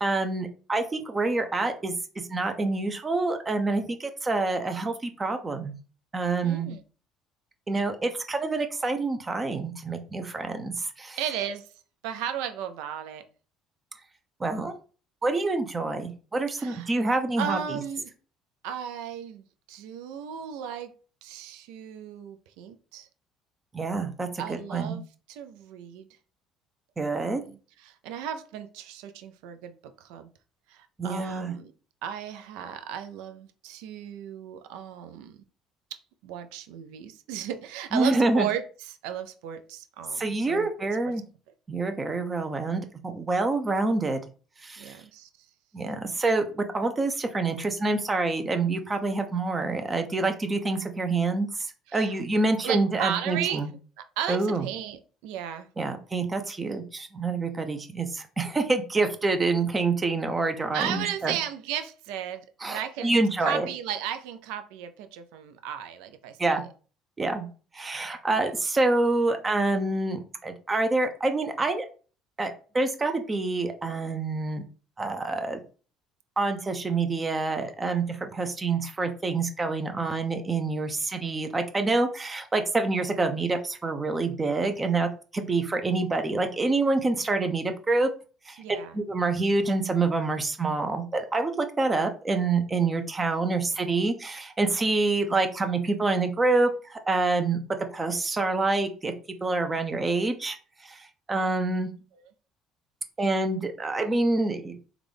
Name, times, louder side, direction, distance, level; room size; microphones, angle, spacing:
voice 1, 0.0-1.9 2.3-5.7 6.1-6.7 7.7-11.2 14.4-14.7 15.2-17.6 23.7-25.0 27.0-27.4 31.0-31.6 37.9-38.5 40.1-41.2 41.7-44.2 44.6-45.0 45.7-53.7 54.3-54.6 55.8-61.4 62.6-63.7 66.4-66.6 67.2-67.5 67.7-71.8 72.4-74.6 75.0-75.6 76.4-88.1 88.5-97.6 97.9-99.1 99.4-100.6 100.8-101.9 103.2-104.8, right 3 dB, 30° right, 0.6 m, -27 dB
voice 2, 6.4-6.8 11.2-11.7 12.0-13.2 16.5-16.9 17.4-18.1 18.6-20.9 21.2-23.1 24.4-26.1 27.2-30.3 30.7-31.7 32.0-35.4 36.2-40.7 44.8-45.3 51.9-52.1 52.6-53.7 54.0-55.7 60.7-66.4 68.4-68.5 88.6-89.0, right 9 dB, 75° right, 0.4 m, -35 dB
3.6 x 2.3 x 3.4 m
hypercardioid pair, 60°, 0 cm